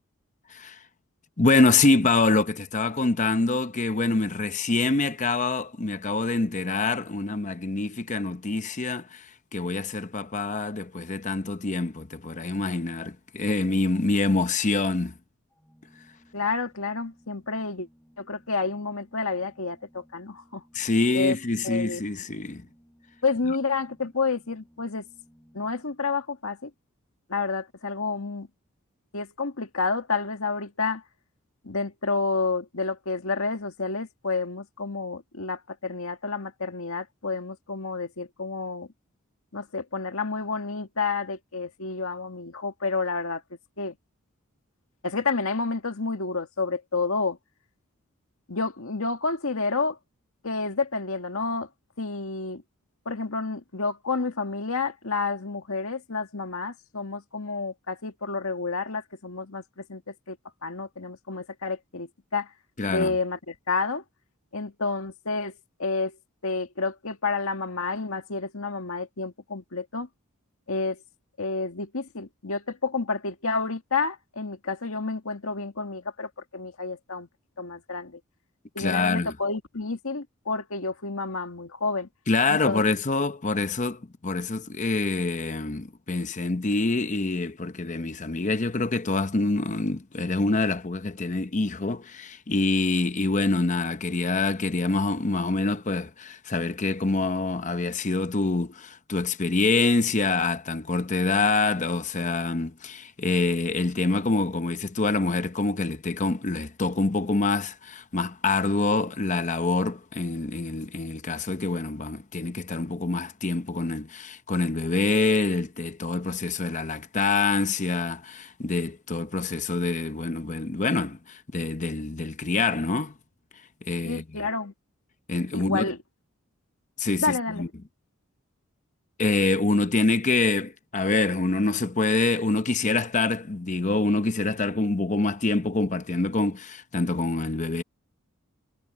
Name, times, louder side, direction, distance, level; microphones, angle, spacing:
voice 1, 0.5-0.8 1.4-15.1 20.7-22.6 62.8-63.2 78.8-79.3 82.3-123.1 123.8-124.5 125.3-125.9 127.0-127.7 129.2-137.8, left 3 dB, 35° left, 0.7 m, -26 dB
Organ, 15.5-26.2, equal, 5° left, 7.2 m, -60 dB
voice 2, 16.3-17.9 18.2-20.6 21.1-21.4 21.6-22.0 23.2-25.1 25.5-26.7 27.3-28.5 29.1-31.0 31.6-38.9 39.5-43.4 43.8-44.0 45.0-47.4 48.5-50.0 50.4-51.7 52.0-52.6 53.1-60.4 60.6-62.5 62.9-64.0 64.5-66.2 66.4-70.1 70.7-71.0 71.4-77.3 77.6-78.2 78.8-82.1 82.5-82.8 124.0-124.7 125.5-126.0 127.2-127.6, left 4 dB, 75° left, 1.9 m, -29 dB
head